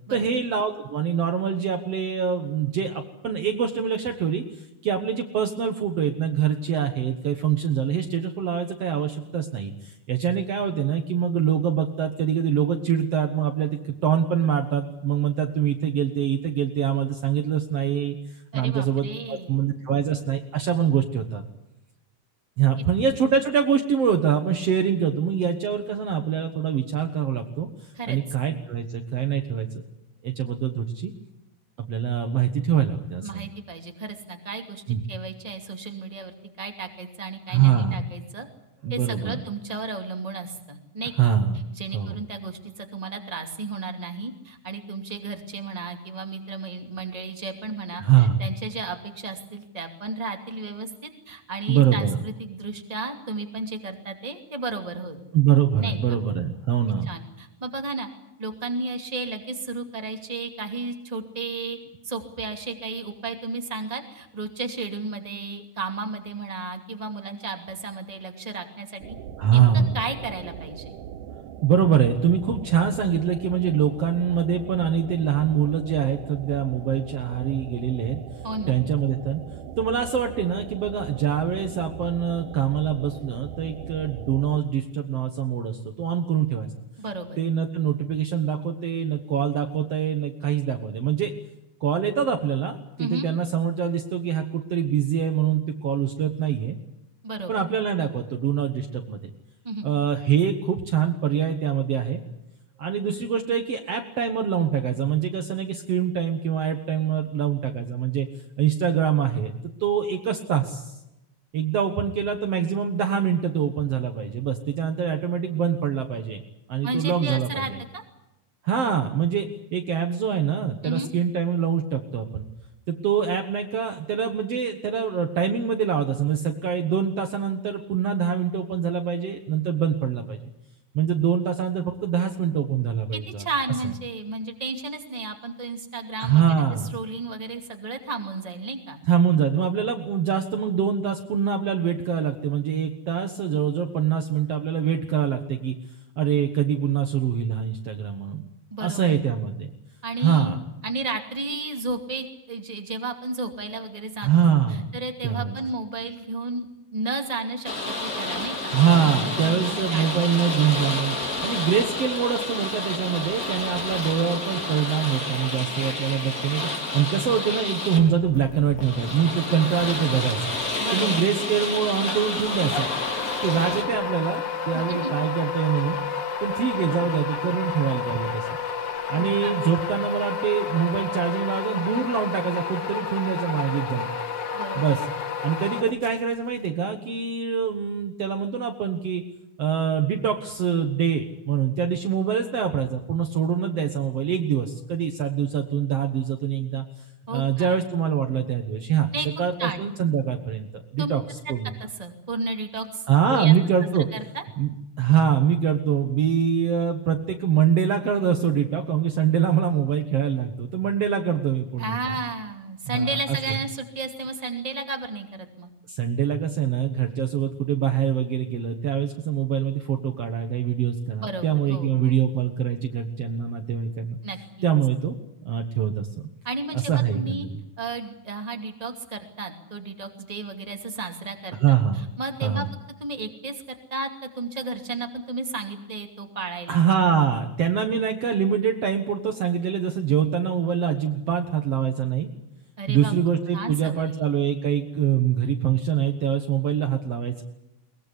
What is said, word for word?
तर हे बरोबर. लाव आणि नॉर्मल जे आपले अ, जे आपण एक गोष्ट मी लक्षात ठेवली, की आपले जे पर्सनल फोटो आहेत ना, घरचे आहेत, काही फंक्शन झालं, हे स्टेटसवर लावायचं काही आवश्यकताच नाही. याच्याने काय होते ना, की मग लोकं बघतात, कधी-कधी लोकं चिडतात, मग आपल्याला ते टॉन्ट पण मारतात. मग म्हणतात, "तुम्ही इथे गेलते, इथे गेलते, आम्हाला तर सांगितलंच नाही आणि अरे आमच्यासोबत बापरे! संबंध ठेवायचाच नाही." अशा पण गोष्टी होतात. हां, पण या किती छोट्या-छोट्या गोष्टीमुळे होतात. आपण शेअरिंग करतो. मग याच्यावर कसं ना आपल्याला थोडा विचार करावा लागतो आणि खरंच. काय ठेवायचं, काय नाही ठेवायचं याच्याबद्दल थोडीशी आपल्याला माहिती ठेवायला लागते असं आहे. माहिती पाहिजे. खरंच ना, काय गोष्टी हं. ठेवायच्या आहे सोशल मीडियावरती, काय टाकायचं आणि काय नाही हां, टाकायचं, हे सगळं बरोबर. तुमच्यावर अवलंबून असतं, नाही का? हां, हो. जेणेकरून त्या गोष्टीचा तुम्हाला त्रासही होणार नाही आणि तुमचे घरचे म्हणा किंवा मित्र मै मंडळी जे पण म्हणा, हां, त्यांच्या ज्या अपेक्षा असतील त्या पण राहतील व्यवस्थित आणि बरोबर. सांस्कृतिकदृष्ट्या तुम्ही पण जे करता ते, ते बरोबर होईल, बरोबर आहे, नाही का? बरोबर आहे. हो किती ना. छान. मग बघा ना, लोकांनी असे लगेच सुरू करायचे काही छोटे, सोपे असे काही उपाय तुम्ही सांगाल? रोजच्या शेड्यूलमध्ये, कामामध्ये म्हणा किंवा मुलांच्या अभ्यासामध्ये लक्ष राखण्यासाठी नेमकं हां. काय करायला पाहिजे? बरोबर आहे. तुम्ही खूप छान सांगितलं, की म्हणजे लोकांमध्ये पण आणि ते लहान मुलं जे आहेत सध्या मोबाईलच्या आहारी गेलेले आहेत, हो ना. त्यांच्यामध्ये तर. तर मला असं वाटते ना, की बघा ज्यावेळेस आपण अ, कामाला बसलो, तर एक अ, डू नॉट डिस्टर्ब नावाचा मोड असतो. तो ऑन करून ठेवायचा. बरोबर. ते न तर नोटिफिकेशन दाखवते, न कॉल दाखवत ना काहीच दाखवत म्हणजे कॉल येतात आपल्याला, तिथे हं, त्यांना समोरच्याला दिसतो, की हा कुठेतरी बिझी आहे म्हणून ते कॉल उचलत नाहीये. पण बरोबर. आपल्याला नाही दाखवत डू नॉट डिस्टर्बमध्ये. हं, अ, हे खूप छान पर्याय त्यामध्ये आहे. आणि दुसरी गोष्ट आहे, की ॲप टायमर लावून टाकायचा. म्हणजे कसं नाही, की स्क्रीन टाईम किंवा ॲप टायमर लावून टाकायचा. म्हणजे Instagram आहे, तर तो एकच तास. एकदा ओपन केला तर मॅक्सिमम दहा मिनिटं तो ओपन झाला पाहिजे. बस त्याच्यानंतर ऑटोमॅटिक बंद पडला पाहिजे आणि तो म्हणजे लॉक ते झाला असं पाहिजे. राहतं का? हां, म्हणजे एक ॲप जो आहे ना, त्याला हं, स्क्रीन टायमर लावूच टाकतो आपण. तर तो ॲप नाही का त्याला म्हणजे त्याला टायमिंगमध्ये लावत असं म्हणजे सकाळी दोन तासानंतर पुन्हा दहा मिनिटं ओपन झाला पाहिजे, नंतर बंद पडला पाहिजे. म्हणजे दोन तासानंतर फक्त दहाच मिनिटं ओपन झाला पाहिजे किती तो ॲप छान! असं. म्हणजे म्हणजे टेन्शनच नाही. आपण तो Instagram वगैरे ते हां. स्क्रोलिंग वगैरे सगळं थांबून जाईल, नाही का? थांबून जाते. मग आपल्याला जास्त मग दोन तास पुन्हा आपल्याला वेट करावं लागते. म्हणजे एक तास जवळ-जवळ पन्नास मिनिटं आपल्याला वेट करावं लागते, की अरे, कधी पुन्हा सुरू होईल हा Instagram म्हणून. असं आहे बरोबर. त्यामध्ये. आणि हां, आणि रात्री झोपे जे जेव्हा आपण झोपायला वगैरे जातो, हां. तर तेव्हा पण त्यावेळेस. मोबाईल घेऊन न जाणं शक्यतो करा, नाही का? हां, त्यावेळेस मोबाईल न घेऊन जाणं आणि ग्रे स्केल मोड असतो बरं का त्याच्यामध्ये. त्याने आपल्या डोळ्यावर पण परिणाम होतो आणि जास्त वेळ आपल्याला बघतो नाही का आणि कसं होतं ना, एक तर होऊन जातो ब्लॅक एंड व्हाईटमध्ये. मग ते कंटाळा येतो बघायचा. तर मग ग्रे बरोबर. स्केल मोड ऑन करून ठेवून द्यायचा. ते राग येते आपल्याला, की "अरे, काय करतोय?" म्हणून. पण ठीक आहे, जाऊ द्या, ते करून ठेवायला पाहिजे तसं. आणि झोपताना मला वाटते मोबाईल चार्जिंग लावायचा, दूर लावून टाकायचा, कुठेतरी ठेवून द्यायचा मागे जाऊन. बस. बरोबर. आणि कधी-कधी काय करायचं माहिती आहे का, की अं, त्याला म्हणतो ना आपण, की डिटॉक्स डे म्हणून. त्या दिवशी मोबाईलच नाही वापरायचा. पूर्ण सोडूनच द्यायचा मोबाईल एक दिवस. कधी सात दिवसातून, दहा दिवसातून एकदा हो अ, का? ज्यावेळेस तुम्हाला वाटलं त्या दिवशी. हां, नाही, खूप छान. सकाळपासून संध्याकाळपर्यंत तुम्ही डिटॉक्स करतात का पूर्ण. तसं? पूर्ण डिटॉक्स हां, डे मी असं करतो. तसं करता? अं, हां, मी करतो. मी अ, प्रत्येक मंडेला करत असतो डिटॉक्स. कारण की संडेला मला मोबाईल खेळायला लागतो. तर मंडेला करतो मी पूर्णतः. हां, संडेला हां, असं. सगळ्यांना सुट्टी असते, मग संडेला का बरं नाही करत मग? संडेला कसं आहे ना, घरच्यासोबत कुठे बाहेर वगैरे गेलं, त्यावेळेस कसं मोबाईलमध्ये फोटो काढा, काही व्हिडिओज करा. बरोबर. त्यामुळे हो, किंवा हो. व्हिडिओ कॉल करायचे घरच्यांना, नातेवाईकांना. नक्कीच. त्यामुळे तो अ, ठेवत असतो. आणि मग असं जेव्हा आहे तुम्ही एकंदरीत. अ, हा डिटॉक्स करतात, तो डिटॉक्स डे वगैरे असं साजरा करतात, हां, हां. मग हां, तेव्हा हां. फक्त तुम्ही एकटेच करतात का तुमच्या घरच्यांना पण तुम्ही सांगितले तो पाळायला? हां, त्यांना मी नाही का लिमिटेड टाईमपुरतं सांगितलेलं आहे, जसं जेवताना मोबाईलला अजिबात हात लावायचा नाही. अरे वाह! दुसरी खूप गोष्ट आहे छान पूजापाठ सवय. चालू आहे, काही अ, घरी फंक्शन आहे, त्यावेळेस मोबाईलला हात लावायचा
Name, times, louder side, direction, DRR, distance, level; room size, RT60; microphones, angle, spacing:
voice 1, 0.1-4.4 4.8-18.2 18.5-21.4 22.6-27.7 28.1-29.7 30.2-31.1 31.8-33.5 34.9-35.0 37.5-38.1 38.8-39.4 41.2-41.7 41.9-42.2 48.0-48.4 51.7-52.2 55.3-57.1 69.4-70.0 71.6-78.2 78.7-79.4 79.8-86.7 87.4-91.3 91.8-96.8 97.5-99.3 99.8-102.2 102.8-108.3 108.6-110.9 111.5-116.4 116.7-117.8 118.6-122.5 122.9-130.4 130.9-133.5 133.8-133.9 136.2-137.0 139.0-145.7 146.2-148.4 148.8-149.7 150.2-150.6 154.2-154.9 155.2-155.6 158.7-170.5 170.9-172.9 173.4-176.0 176.4-178.5 179.1-184.1 184.8-185.0 185.4-189.2 189.6-196.9 197.3-199.1 199.4-201.2 201.5-201.7 203.1-204.1 204.6-204.7 205.0-212.2 212.9-213.4 215.9-224.2 224.6-225.1 225.5-226.1 226.7-227.6 231.6-232.0 232.4-232.7 236.7-242.3 242.9-247.4, right 8 dB, 55° right, 7 dB, 2.1 m, -24 dB
voice 2, 18.5-19.6 27.9-28.2 33.2-38.5 38.9-41.3 41.7-55.2 55.7-56.2 57.0-58.1 58.4-61.8 62.0-69.2 69.5-71.0 78.4-78.8 87.0-87.4 93.0-93.3 97.2-97.7 99.6-99.9 116.8-118.0 120.8-121.1 133.1-136.5 136.9-139.0 148.7-149.2 150.0-150.6 150.8-154.5 154.9-160.1 170.8-171.2 174.7-175.1 179.1-179.6 184.5-185.0 197.3-197.8 199.1-199.3 199.6-199.8 201.0-201.1 201.9-203.5 203.8-204.4 211.8-215.7 221.2-222.2 224.2-224.7 226.4-227.5 227.8-231.6 232.2-232.7 233.0-236.8 242.8-243.1 243.5-244.3, right 3 dB, 15° right, 5 dB, 2.2 m, -33 dB
sound 1, 69.0-84.6, right 10 dB, 80° right, 2.7 m, -40 dB
sound 2, 157.6-173.8, left 2 dB, 25° left, 3.8 m, -30 dB
sound 3, 172.1-186.3, left 6 dB, 55° left, 1.3 m, -30 dB
22.0 x 21.0 x 8.3 m, 0.90 s
omnidirectional pair, 3.7 m